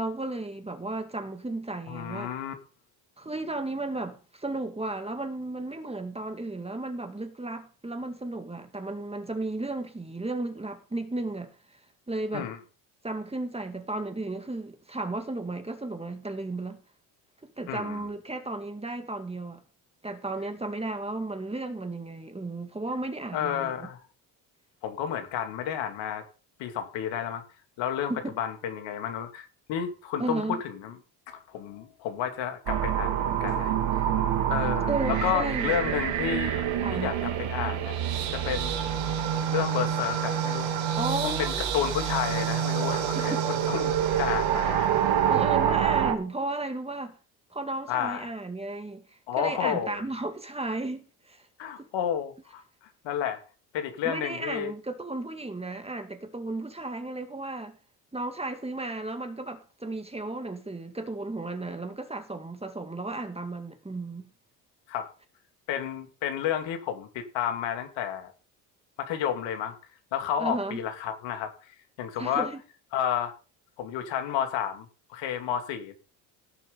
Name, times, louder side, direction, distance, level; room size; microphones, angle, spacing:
voice 1, 0.0-2.3 3.2-11.5 12.1-12.5 13.0-16.8 17.6-19.6 20.0-23.9 28.1-28.3 30.2-30.6 34.9-36.0 36.8-37.1 41.0-41.6 43.1-43.4 45.3-47.1 47.5-49.0 49.4-51.4 51.8-51.9 54.0-57.8 58.1-64.3 70.4-70.8 72.2-72.6, right 2 dB, 15° right, 2.3 m, -34 dB
voice 2, 1.9-2.5 12.3-12.6 17.7-18.0 23.3-24.0 24.8-26.2 26.6-27.4 27.8-28.1 28.4-31.0 31.3-34.0 34.5-38.0 38.3-38.7 39.5-40.7 41.2-43.3 43.7-43.9 44.2-45.3 47.9-48.3 49.3-50.0 51.6-53.4 53.7-54.7 64.9-65.1 65.7-68.3 69.0-69.8 70.1-72.5 72.9-73.3 73.8-75.9, left 9 dB, 70° left, 2.8 m, -31 dB
sound 1, 32.7-46.1, right 9 dB, 75° right, 2.7 m, -27 dB
17.5 x 6.4 x 5.4 m
supercardioid pair, 75°, 45 cm